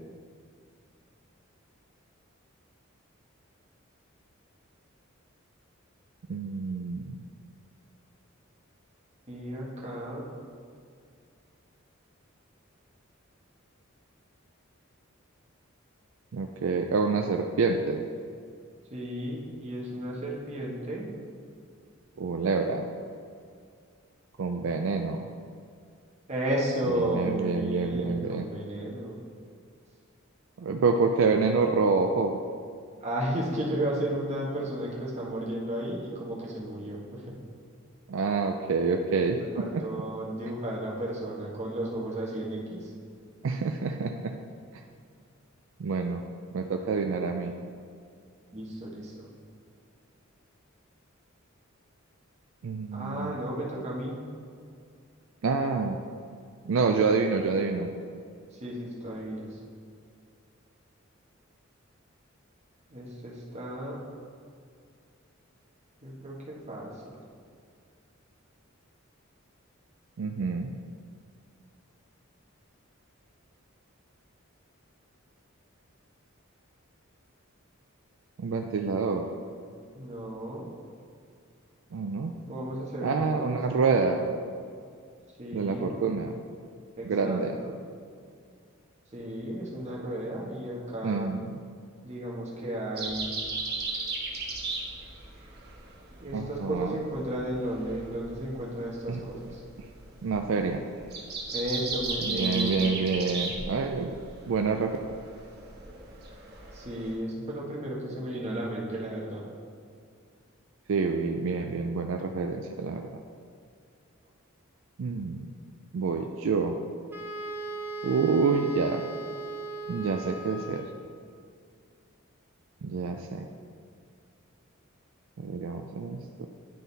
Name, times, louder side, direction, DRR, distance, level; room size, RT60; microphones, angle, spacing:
voice 1, 6.3-7.2 16.3-18.0 22.2-22.9 24.4-25.3 27.0-28.5 30.6-32.4 38.1-39.8 43.4-44.3 45.8-46.2 46.5-47.5 52.6-53.4 55.4-56.0 56.6-57.9 70.2-70.7 78.4-79.3 81.9-82.3 83.0-84.2 85.5-86.3 87.0-87.6 91.0-91.6 96.3-96.9 99.1-99.2 100.2-100.8 102.2-104.1 104.5-105.0 110.9-113.0 115.0-115.5 115.9-116.7 118.0-119.0 119.9-120.8 122.8-123.5 125.4-126.5, right 4 dB, 70° right, 4 dB, 0.4 m, -27 dB
voice 2, 9.3-10.2 18.9-21.1 26.3-29.2 33.0-37.3 39.3-42.9 48.5-49.1 52.9-54.2 58.5-59.6 62.9-64.0 66.0-66.9 79.9-80.7 82.5-83.6 84.0-84.3 85.4-86.1 87.0-87.8 89.1-91.3 92.0-93.3 96.2-99.6 101.5-103.2 106.7-109.5, right 1 dB, 35° right, -4 dB, 1.4 m, -34 dB
sound 1, 93.0-107.1, right 3 dB, 50° right, 1.1 m, -36 dB
Wind instrument woodwind instrument, 117.1-121.1, right 3 dB, 10° right, 0.6 m, -37 dB
10.0 x 4.0 x 4.0 m, 2.2 s
head